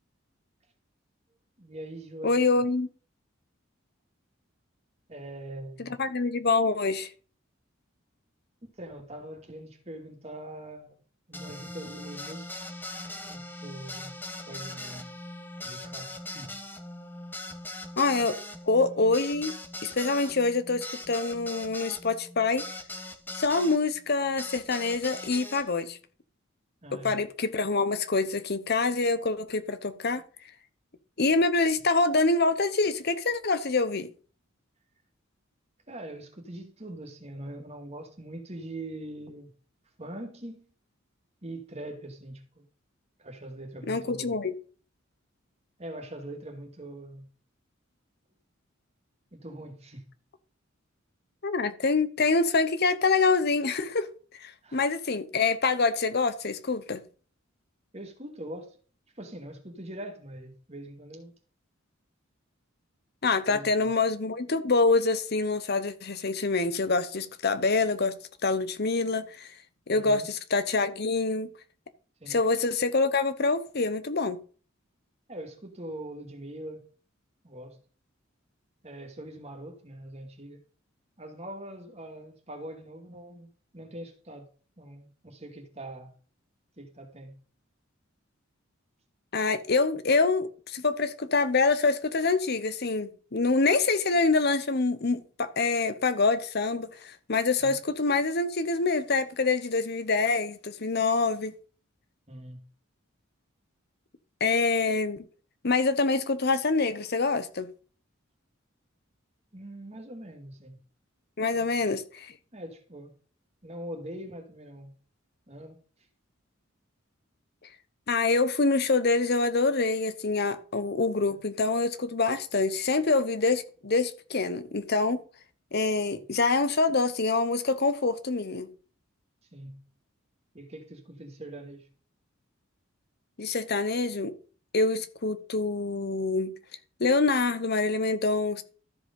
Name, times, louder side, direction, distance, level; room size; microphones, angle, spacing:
voice 1, 1.6-2.6 5.1-5.9 8.8-11.0 11.3-12.4 13.3-14.2 14.4-15.2 15.6-16.6 26.8-27.2 35.9-39.5 40.0-40.7 41.4-42.6 43.2-44.3 45.8-47.3 49.3-50.1 54.6-54.8 57.9-58.8 59.2-61.3 63.5-63.9 69.9-70.3 72.2-72.4 75.3-76.8 77.4-77.8 78.8-80.6 81.2-84.5 84.8-86.1 86.8-87.4 97.6-97.8 102.3-102.6 109.5-110.8 111.5-111.8 112.5-113.1 113.6-114.9 115.5-115.8 121.2-121.4 126.1-126.2 129.5-129.8 130.5-131.9, right 1 dB, 30° right, 2.3 m, -42 dB
voice 2, 2.2-2.9 5.8-7.1 18.0-18.4 18.6-19.5 19.8-22.6 23.4-26.0 26.9-30.2 31.2-34.1 43.9-44.5 51.4-54.1 54.4-57.0 63.2-68.2 68.4-69.5 69.9-71.5 72.3-74.4 89.3-101.5 104.4-105.2 105.6-107.7 111.4-112.3 118.1-125.2 125.7-128.7 133.4-134.3 134.7-136.5 137.0-138.6, left 3 dB, 50° left, 0.9 m, -26 dB
sound 1, 11.3-23.8 24.4-25.6, left 1 dB, 10° left, 1.2 m, -41 dB
13.5 x 5.2 x 5.4 m
head